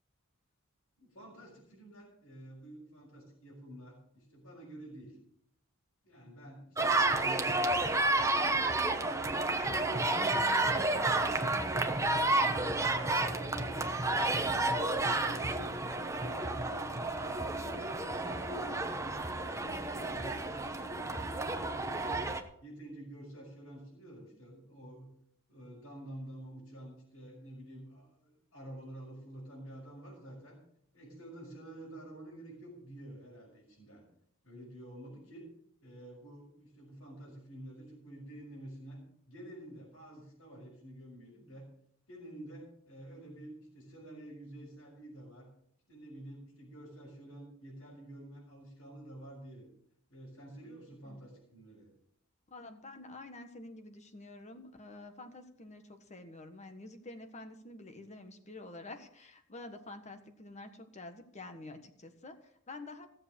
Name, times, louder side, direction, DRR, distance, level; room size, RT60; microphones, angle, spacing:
voice 1, 1.0-5.2 6.0-11.5 12.1-12.5 13.0-19.0 19.4-22.3 22.6-25.1 25.5-30.6 30.9-34.0 34.4-35.5 35.8-41.7 42.1-45.5 45.9-49.7 50.1-51.9, right 1 dB, 75° left, -5 dB, 5.3 m, -50 dB
sound 1, 6.8-22.4, right 2 dB, 15° right, 1.1 m, -31 dB
voice 2, 52.5-63.1, left 2 dB, 35° left, 7 dB, 1.5 m, -48 dB
17.0 x 7.6 x 6.4 m, 0.71 s
head